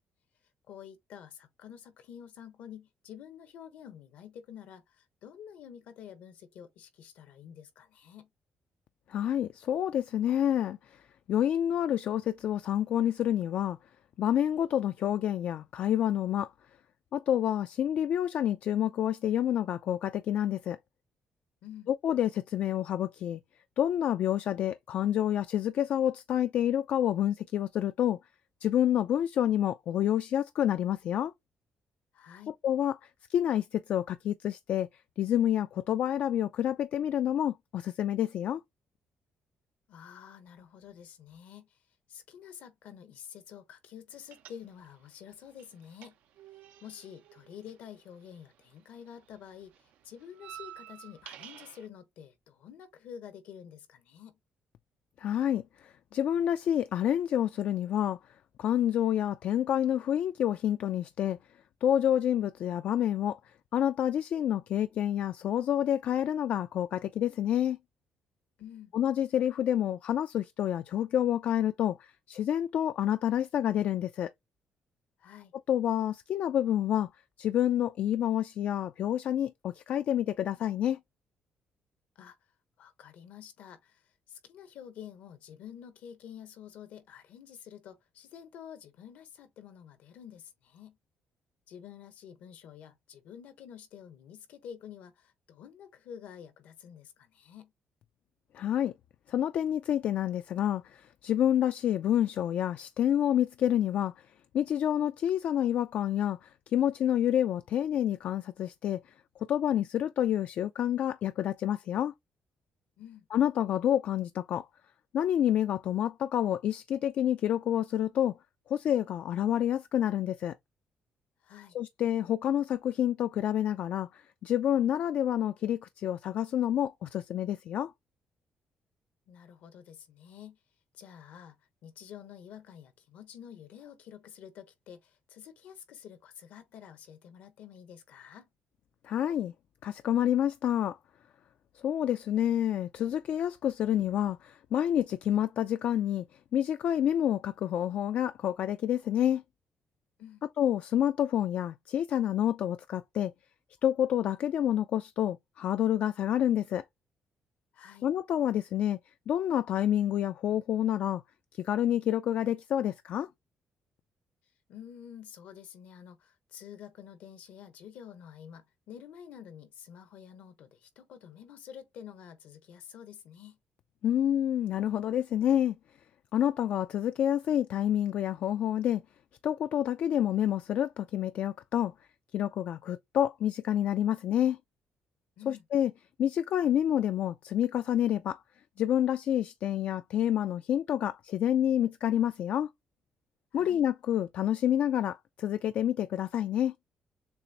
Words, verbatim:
こういった作家の作品を参考に自分の表現を磨いていくなら、どんな読み方や分析を意識したらいいんですかね。はい、そうですね。余韻のある小説を参考にするには、場面ごとの表現や会話の間、あとは心理描写に注目をして読むのが効果的なんです。うん。どこで説明を省き、どんな描写で感情や静けさを伝えているかを分析をすると、自分の文章にも応用しやすくなりますよ。はい。あとは好きな一節を書き写して、リズムや言葉選びを比べてみるのもおすすめですよ。ああ、なるほどですね。好きな作家の一節を書き写すっていうのは面白そうですね。もし取り入れたい表現や展開があった場合、自分らしい形にアレンジするのってどんな工夫ができるんですかね。はい。自分らしいアレンジをするには、感情や展開の雰囲気をヒントにして、登場人物や場面をあなた自身の経験や想像で変えるのが効果的ですね。うん。同じセリフでも話す人や状況を変えると、自然とあなたらしさが出るんです。はい。あとは好きな部分は自分の言い回しや描写に置き換えてみてくださいね。あ、わかりました。好きな表現を自分の経験や想像でアレンジすると自然と自分らしさってものが出るんですね。自分らしい文章や自分だけの視点を身につけていくにはどんな工夫が役立つんですかね。はい。その点についてなんですが、自分らしい文章や視点を見つけるには、日常の小さな違和感や気持ちの揺れを丁寧に観察して言葉にするという習慣が役立ちますよ。うん。あなたがどう感じたか、何に目が止まったかを意識的に記録をすると、個性が現れやすくなるんです。はい。そして他の作品と比べながら、自分ならではの切り口を探すのもおすすめですよ。なるほどですね。じゃあ、日常の違和感や気持ちの揺れを記録するときって、続きやすくするコツがあったら教えてもらってもいいですか？はい、かしこまりました。そうですね。続けやすくするには、毎日決まった時間に短いメモを書く方法が効果的ですね。うん。あと、スマートフォンや小さなノートを使って、一言だけでも残すとハードルが下がるんです。はい。あなたはですね、どんなタイミングや方法なら気軽に記録ができそうですか？うーん、そうですね。あの、通学の電車や授業の合間、寝る前などにスマホやノートで一言メモするってのが続きやすそうですね。うーん、なるほどですね。あなたが続けやすいタイミングや方法で、一言だけでもメモすると決めておくと、記録がぐっと身近になりますね。うん。そして短いメモでも積み重ねれば、自分らしい視点やテーマのヒントが自然に見つかりますよ。無はい。理なく楽しみながら続けてみてくださいね。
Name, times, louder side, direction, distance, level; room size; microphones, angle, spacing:
voice 1, 0.7-8.3 21.6-21.9 32.1-32.6 39.9-41.8 42.1-46.1 46.8-54.4 68.6-68.9 75.2-75.5 82.1-82.4 82.8-91.0 91.7-97.7 113.0-113.3 121.4-121.8 129.3-130.6 130.9-131.6 131.8-138.5 150.2-150.4 157.7-158.1 164.7-173.6 185.4-185.6 193.5-193.8, left 9 dB, 85° left, 1.1 m, -49 dB
voice 2, 9.1-11.0 11.3-13.8 14.2-16.5 17.1-20.8 21.9-23.4 23.8-28.2 28.6-31.3 32.6-34.9 35.2-38.6 55.2-58.2 58.6-61.4 61.8-63.4 63.7-67.8 68.9-74.3 75.7-77.1 77.4-81.0 98.5-98.9 99.3-104.1 104.5-109.0 109.5-112.1 113.3-114.7 115.1-118.3 118.7-120.5 121.7-127.9 139.0-139.5 139.8-141.0 141.8-146.2 146.5-149.4 150.6-153.3 153.8-156.8 158.0-159.0 159.3-161.2 161.5-163.3 174.0-175.7 176.3-179.0 179.4-181.9 182.3-184.6 185.5-185.9 186.2-188.4 188.8-192.7 193.5-196.7, left 10 dB, 70° left, 0.4 m, -28 dB
sound 1, 44.3-45.1 45.3-48.7 49.0-51.9, right 11 dB, 90° right, 0.7 m, -50 dB
6.9 x 2.5 x 2.8 m
cardioid pair, 110°, 3 cm